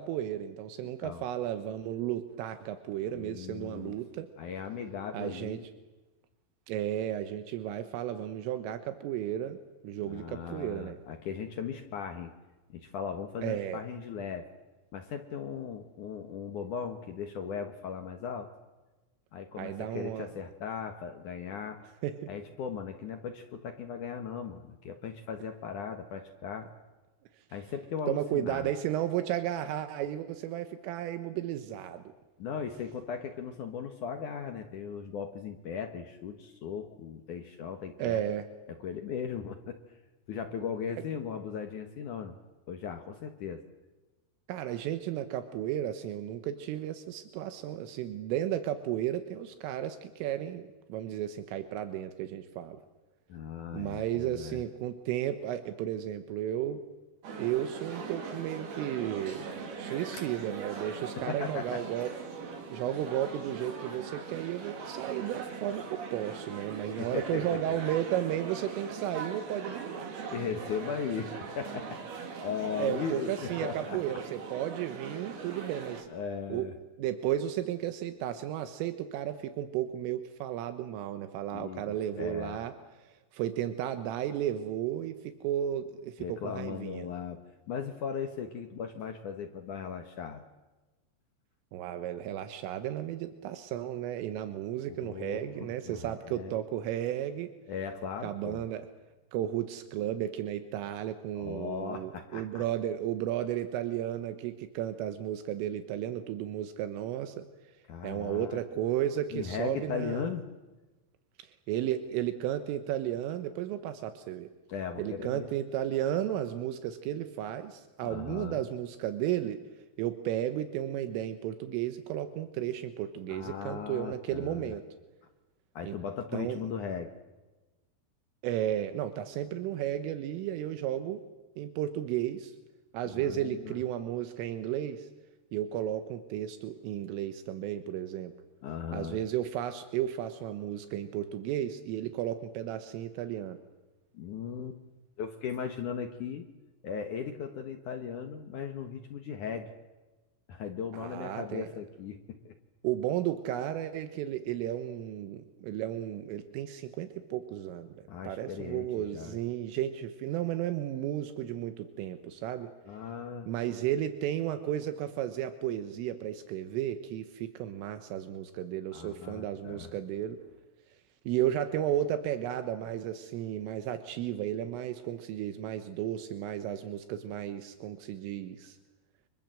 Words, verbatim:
capoeira. Então você nunca não. fala vamos lutar capoeira, mesmo sendo uma luta. Aí é amigável. A gente, é, a gente vai e fala vamos jogar capoeira, jogo ah, de capoeira, né? Aqui a gente chama sparring. A gente fala vamos fazer é. sparring de leve. Mas sempre tem um, um, um bobão que deixa o ego falar mais alto. Aí começa aí a querer uma... te acertar, ganhar. Aí a gente, pô, mano, aqui não é pra disputar quem vai ganhar não, mano. Aqui é pra gente fazer a parada, praticar. Aí sempre tem uma... Toma cuidado aí, senão eu vou te agarrar. Aí você vai ficar imobilizado. Não, e sem contar que aqui no Sambo não só agarra, né? Tem os golpes em pé, tem chute, soco, tem chão, tem... É, é com ele mesmo, mano. Tu já pegou alguém assim, alguma abusadinha assim? Não, né? Eu já, com certeza. Cara, a gente na capoeira, assim, eu nunca tive essa situação, assim, dentro da capoeira tem os caras que querem, vamos dizer assim, cair pra dentro, que a gente fala. Ah, mas, é, assim, é. com o tempo, por exemplo, eu, eu sou um pouco meio que suicida, né? Eu deixo os caras jogar o golpe, jogo o golpe do jeito que você quer e eu vou sair da forma que eu posso, né? Mas na hora que eu jogar o meu também, você tem que sair, não pode... Receba isso. É, é assim, a capoeira, você pode vir, tudo bem, mas é... o, depois você tem que aceitar. Se não aceita, o cara fica um pouco meio que falado mal, né? Falar, ah, o cara levou é. lá, foi tentar dar e levou e ficou, e ficou com raivinha. Lá. Mas e fora isso aí, o que tu gosta mais de fazer para dar uma relaxada? Ah, velho, relaxado é na meditação, né? E na música, no reggae, né? Você sabe que eu toco reggae. É, claro. A banda... com o Roots Club aqui na Itália, com oh. o, o, brother, o brother italiano aqui que canta as músicas dele italiano, tudo música nossa. Caramba. É uma outra coisa que sobe italiano? Na... Ele, ele canta em italiano, depois vou passar para você ver. É, ele canta em italiano as músicas que ele faz. Alguma ah. das músicas dele eu pego e tenho uma ideia em português e coloco um trecho em português ah, e canto eu naquele cara. momento. Aí tu bota pro ritmo do reggae. É, não, tá sempre no reggae ali, aí eu jogo em português. Às vezes ele cria uma música em inglês e eu coloco um texto em inglês também, por exemplo. Uhum. Às vezes eu faço, eu faço uma música em português e ele coloca um pedacinho em italiano. Hum, eu fiquei imaginando aqui é, ele cantando em italiano, mas no ritmo de reggae. Aí deu um nó ah, na minha cabeça tem... aqui. O bom do cara é que ele, ele é um. Ele é um. Ele tem cinquenta e poucos anos, velho. Ah, parece um vovozinho, gente fina. Não, mas não é músico de muito tempo, sabe? Ah. Mas ele tem uma coisa para fazer a poesia, para escrever, que fica massa as músicas dele. Eu sou ah, fã das cara. músicas dele. E eu já tenho uma outra pegada mais assim, mais ativa. Ele é mais, como que se diz, mais doce, mais as músicas mais, como que se diz.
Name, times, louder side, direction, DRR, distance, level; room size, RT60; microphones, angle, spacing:
voice 1, 0.0-4.3 5.1-5.6 6.7-9.6 9.8-11.0 13.4-13.8 19.6-20.3 22.0-22.3 28.1-32.0 38.0-38.5 44.5-50.6 50.9-52.8 53.7-56.8 57.4-59.5 59.8-62.1 62.7-70.1 72.8-76.1 76.5-76.7 77.0-82.7 83.0-87.1 91.7-97.5 98.2-98.9 99.3-107.5 108.0-110.3 111.4-114.5 115.0-119.6 120.0-124.8 125.8-126.0 126.3-126.6 128.4-131.2 131.6-132.6 132.9-135.1 135.5-138.3 138.9-143.6 150.9-151.7 152.8-162.7 163.5-170.4 171.3-178.8, right 11 dB, 80° right, 9 dB, 3.7 m, -33 dB
voice 2, 3.1-3.9 4.4-5.7 10.0-12.3 12.7-14.5 14.9-18.5 19.3-21.8 22.3-26.7 27.5-28.7 32.4-38.4 38.7-39.8 40.3-42.3 42.7-43.6 53.3-54.6 59.9-60.3 61.1-61.8 67.0-67.6 70.3-74.0 76.1-76.7 81.5-81.8 82.1-82.6 86.2-87.4 87.7-90.4 94.9-96.5 97.7-98.6 101.3-102.6 107.9-108.6 109.3-110.4 114.7-115.5 118.0-118.6 123.3-124.7 125.7-127.1 133.1-133.8 138.6-139.2 144.1-144.8 145.2-146.4 146.8-149.7 150.5-152.5 158.1-159.4 162.8-163.5 168.9-169.9, left 7 dB, 80° left, 6 dB, 1.8 m, -38 dB
sound 1, 57.2-76.0, right 5 dB, 55° right, 4.7 m, -41 dB
30.0 x 26.0 x 7.7 m, 1.2 s
omnidirectional pair, 5.8 m